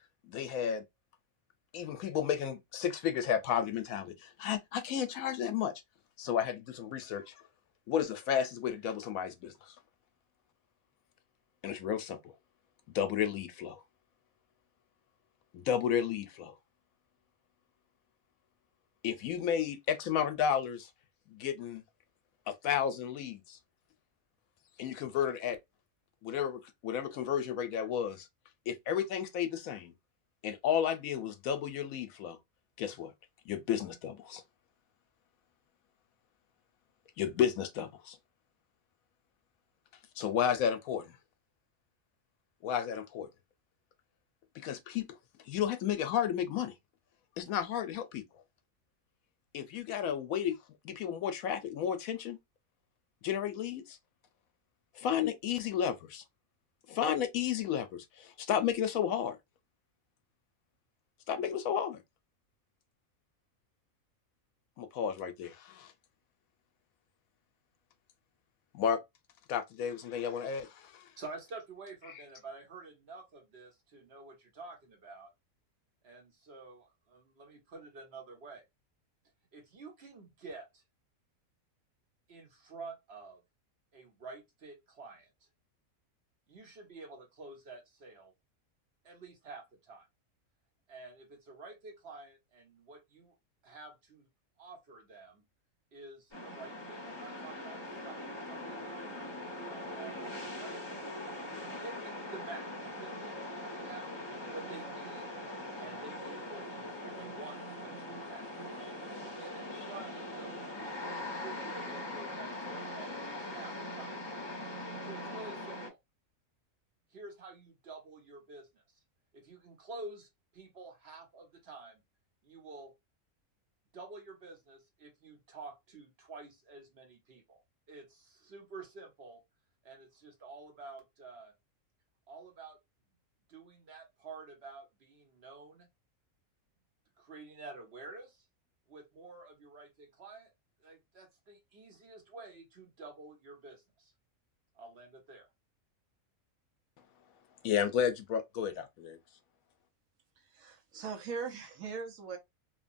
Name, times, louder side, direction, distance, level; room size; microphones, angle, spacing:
voice 1, 0.3-0.8 1.7-5.7 6.2-7.3 7.9-9.7 11.6-12.3 12.9-13.8 15.5-16.6 19.0-20.9 21.3-21.8 22.5-23.6 24.8-25.6 26.2-28.3 28.7-29.9 30.4-32.4 32.8-33.1 33.5-34.4 37.2-38.2 40.2-41.1 42.6-43.3 44.6-45.1 45.5-46.7 47.4-48.2 49.5-50.6 50.8-52.4 53.2-54.0 54.9-56.2 56.9-59.4 61.3-62.0 64.8-65.9 68.7-69.0 69.5-71.1 147.6-149.2, left 8 dB, 80° left, 1.0 m, -32 dB
voice 2, 71.2-75.3 76.0-78.6 79.5-80.8 82.3-83.4 83.9-85.3 86.5-88.3 89.0-90.1 90.9-93.4 93.6-94.3 94.6-95.4 95.9-104.2 104.5-105.4 105.8-108.6 109.1-114.2 115.0-116.0 117.1-118.8 119.3-122.0 122.4-122.9 123.9-127.6 127.9-129.4 129.8-131.5 132.3-132.8 133.5-135.9 137.2-138.4 138.9-140.5 140.8-144.1 144.7-145.5, right 3 dB, 50° right, 1.1 m, -50 dB
sound 1, 96.3-115.9, left 1 dB, 20° left, 0.8 m, -41 dB
voice 3, 150.4-152.4, right 5 dB, 75° right, 1.2 m, -40 dB
3.0 x 2.2 x 2.5 m
omnidirectional pair, 1.5 m